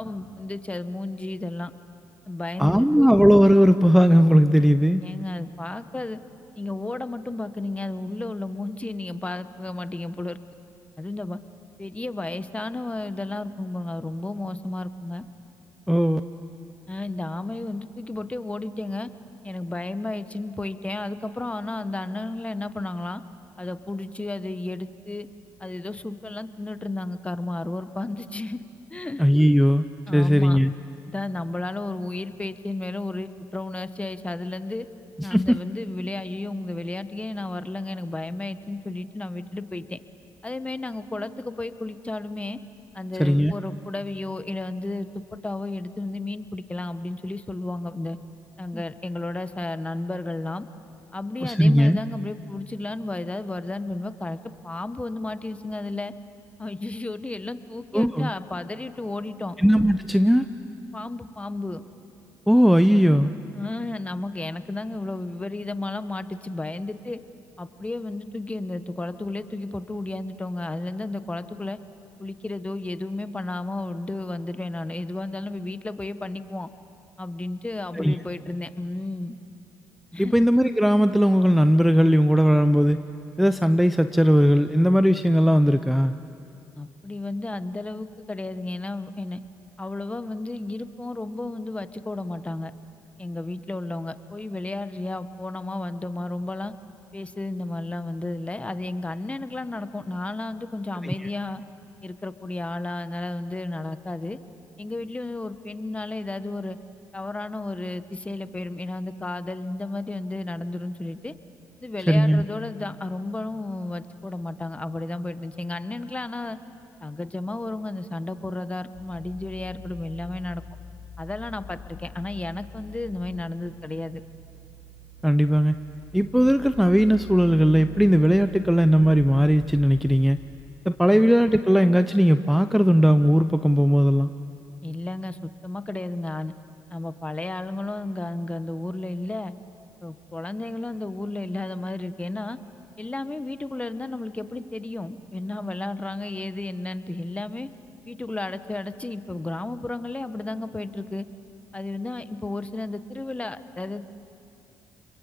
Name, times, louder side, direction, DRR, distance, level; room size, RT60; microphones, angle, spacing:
voice 1, 0.0-1.7 2.3-3.1 5.0-6.2 6.6-10.4 11.0-11.4 11.8-15.2 16.9-19.1 19.4-23.2 23.6-25.3 25.6-28.6 28.9-29.2 30.1-30.6 31.1-34.9 35.2-40.0 40.4-42.6 42.9-48.2 48.6-50.6 51.1-56.1 56.6-59.6 60.9-61.8 63.5-67.2 67.6-71.8 72.2-76.7 77.2-79.4 80.1-80.4 86.8-89.4 89.8-92.7 93.2-96.7 97.1-101.6 102.0-104.4 104.8-106.8 107.1-111.3 111.8-116.6 117.0-120.6 121.2-124.2 131.1-131.3 134.8-136.5 136.9-139.5 140.0-142.6 143.0-147.7 148.1-151.2 151.7-154.1, left 2 dB, 20° left, 11 dB, 1.2 m, -33 dB
voice 2, 2.6-5.0 15.9-16.2 29.2-29.9 30.1-30.7 35.2-35.6 43.2-43.5 48.7-48.8 51.4-52.0 57.9-58.3 59.6-60.5 62.5-63.3 77.9-78.1 80.2-83.0 83.4-86.1 101.0-101.1 112.1-112.4 125.2-125.8 126.1-130.4 130.9-134.3, equal, ahead, 11 dB, 0.7 m, -18 dB
sound 1, 118.9-130.7, left 4 dB, 70° left, 4.8 m, -44 dB
30.0 x 22.5 x 8.4 m, 2.7 s
supercardioid pair, 65°, 7 cm